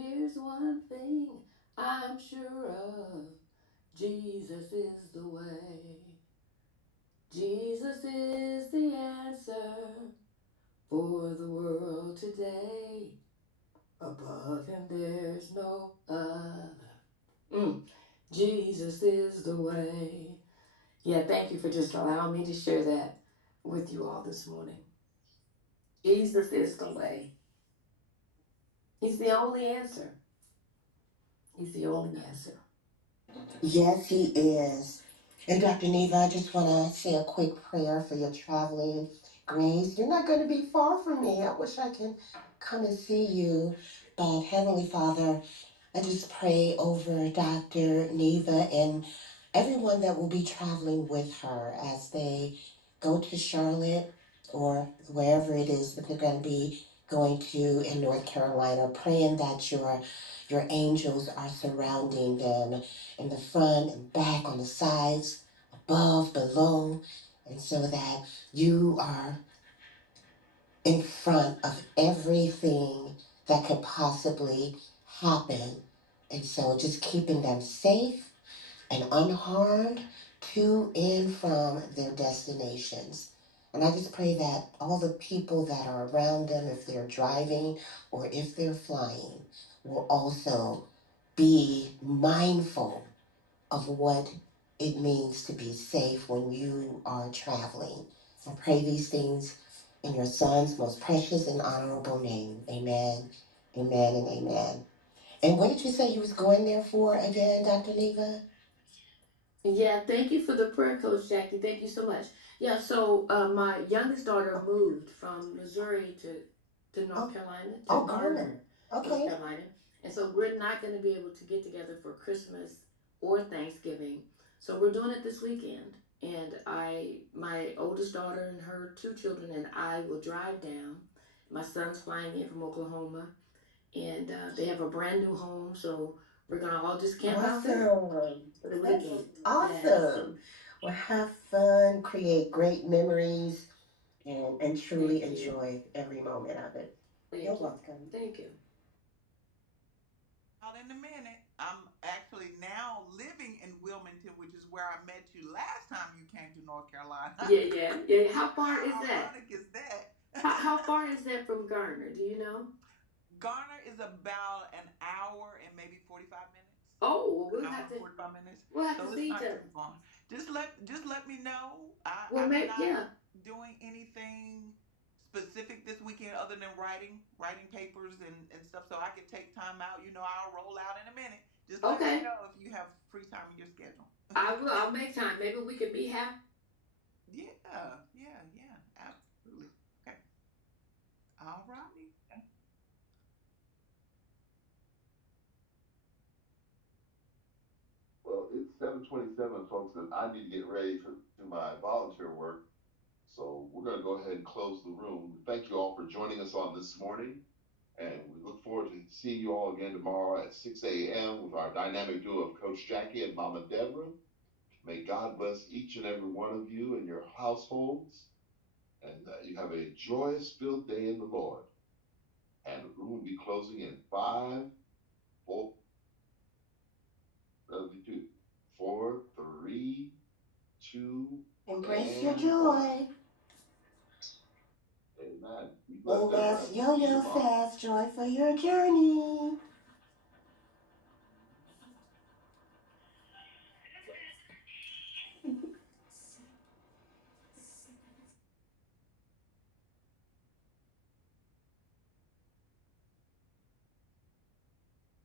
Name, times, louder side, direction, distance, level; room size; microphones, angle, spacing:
voice 1, 0.0-1.4 1.8-3.4 3.9-6.1 7.3-10.1 10.9-13.1 14.0-16.9 17.5-18.0 18.3-20.4 21.0-23.1 23.6-24.8 26.0-27.3 29.0-30.1 31.5-32.6 109.6-116.4 116.9-118.6 119.0-119.7 120.0-122.7 123.2-124.2 124.6-125.9 126.2-131.0 131.5-133.3 133.9-136.1 136.5-137.9 138.6-139.9 145.0-145.5 147.3-147.7 148.1-148.6 157.4-159.3 160.4-162.7 167.0-168.0 168.7-169.6 172.3-173.1 181.8-182.3 184.3-186.3, left 2 dB, 70° left, 0.4 m, -33 dB
voice 2, 33.3-35.0 35.5-39.1 39.5-45.7 45.9-52.7 53.0-54.0 54.5-56.8 57.1-65.3 65.9-67.2 67.5-69.4 69.8-69.9 70.8-73.1 73.5-75.8 76.3-83.2 83.7-90.8 91.4-93.1 93.7-94.4 94.8-98.0 98.4-103.4 103.7-104.8 105.2-108.4 117.1-117.3 117.9-118.6 118.9-119.3 137.3-138.5 138.8-139.0 139.4-143.6 144.2-146.8 147.4-148.1 231.7-233.0 236.1-239.6 243.9-244.3 244.7-244.8 245.4-245.5, left 1 dB, 10° left, 0.7 m, -29 dB
voice 3, 150.6-157.5 158.6-160.0 160.3-160.6 163.3-166.4 167.6-168.6 169.0-172.9 173.5-174.7 175.3-181.4 181.7-182.0 182.2-182.9 183.1-183.9 187.3-189.1 189.5-189.7 190.1-190.2 191.4-192.4, right 4 dB, 75° right, 1.0 m, -44 dB
voice 4, 198.2-202.6 203.3-207.4 207.9-214.1 214.8-218.2 219.0-221.6 222.6-224.7 225.5-225.6 227.7-228.2 228.8-230.1 230.8-231.4 231.8-232.9 234.2-234.4 235.2-237.4 241.3-241.4, right 2 dB, 25° right, 1.2 m, -38 dB
2.6 x 2.4 x 3.2 m
omnidirectional pair, 1.5 m